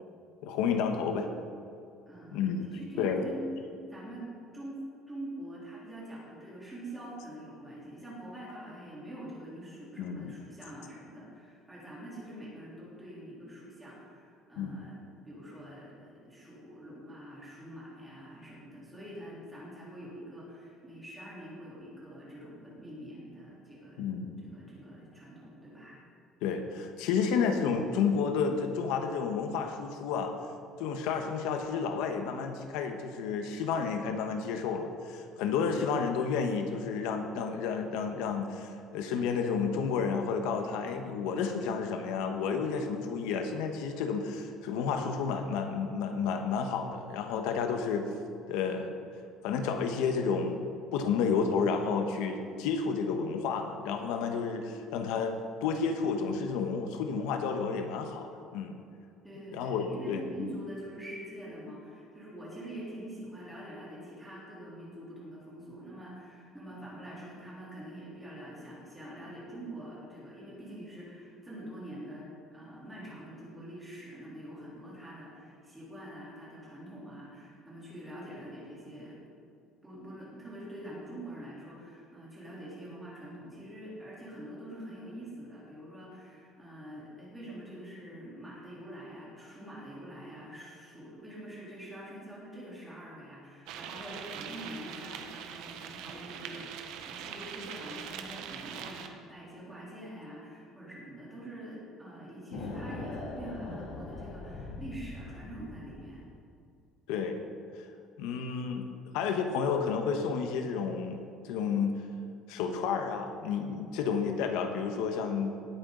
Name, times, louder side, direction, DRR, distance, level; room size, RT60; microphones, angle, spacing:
voice 1, 0.4-1.3 2.3-2.7 3.0-3.2 10.0-10.4 14.6-14.8 24.0-24.5 26.4-30.3 30.8-48.1 48.5-48.9 49.4-50.6 50.9-55.3 55.6-58.8 59.5-60.5 107.1-107.4 108.2-108.9 109.1-112.0 112.5-115.6, left 6 dB, 90° left, 5 dB, 1.2 m, -31 dB
voice 2, 2.1-3.5 3.9-4.3 4.5-24.0 24.4-26.0 59.2-72.3 72.5-79.2 79.8-106.3, right 1 dB, 5° right, -7 dB, 3.5 m, -45 dB
sound 1, 93.7-99.1, right 8 dB, 65° right, 1.0 m, -42 dB
sound 2, 102.5-106.2, left 2 dB, 70° left, 2.3 m, -41 dB
18.5 x 9.0 x 4.0 m, 2.4 s
cardioid pair, 175°, 0 cm